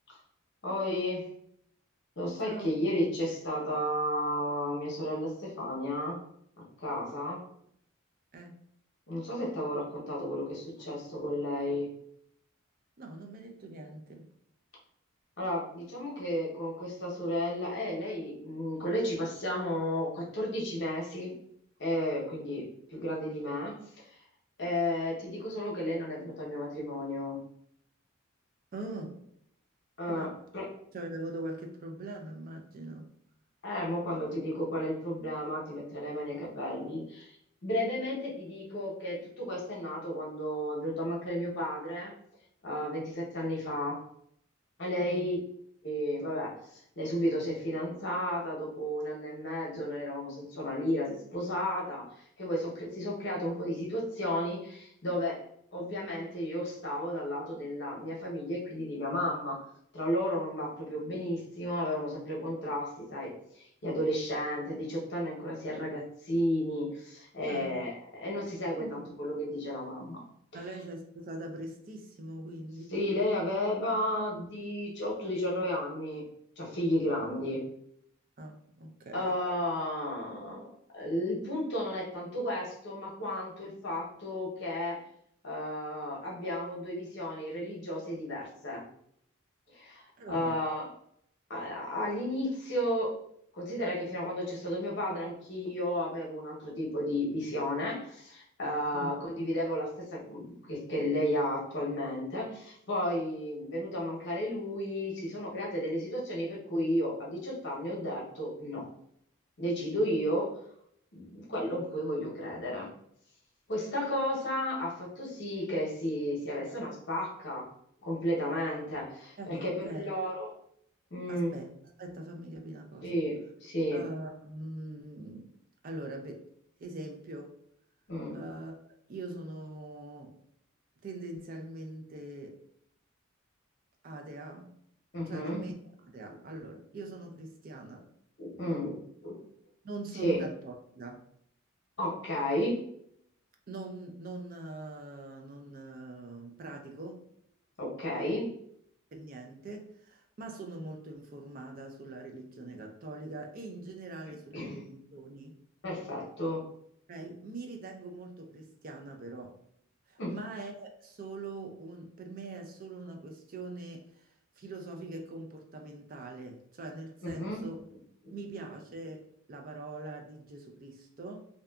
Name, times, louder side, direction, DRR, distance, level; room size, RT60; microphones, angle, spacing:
voice 1, 0.6-1.3 2.2-6.2 6.8-7.4 9.1-11.9 15.4-21.3 21.8-24.0 24.6-27.4 30.0-30.3 30.5-30.7 33.6-37.3 37.6-42.1 42.6-44.0 44.8-45.4 45.8-55.4 55.7-59.6 59.9-70.2 72.9-76.3 76.6-77.7 79.1-85.0 85.4-88.8 89.7-90.8 91.5-93.2 93.5-108.9 109.6-110.6 111.1-112.9 113.7-117.7 118.0-120.5 121.1-121.5 123.0-124.0 128.1-128.4 135.1-135.6 138.4-139.4 140.2-140.4 142.0-142.8 147.8-148.5 154.5-154.8 155.8-156.7 160.2-160.4 167.2-167.6 168.2-168.3, equal, 55° left, -3 dB, 0.8 m, -33 dB
voice 2, 13.0-14.3 28.7-29.2 30.1-30.4 30.9-33.1 45.0-45.3 67.5-67.8 68.8-69.1 70.5-72.9 77.0-77.1 78.4-79.4 90.2-90.6 98.9-99.1 119.4-120.1 121.3-121.7 122.0-123.1 123.9-125.5 125.8-126.5 126.8-127.5 128.3-128.7 129.1-130.4 131.0-132.6 134.0-134.7 135.3-135.7 136.1-138.1 139.8-141.3 143.7-147.3 149.1-155.6 157.1-159.6 160.1-167.9 168.3-171.4, right 2 dB, 40° right, 3 dB, 0.4 m, -42 dB
2.6 x 2.3 x 2.2 m, 0.69 s
head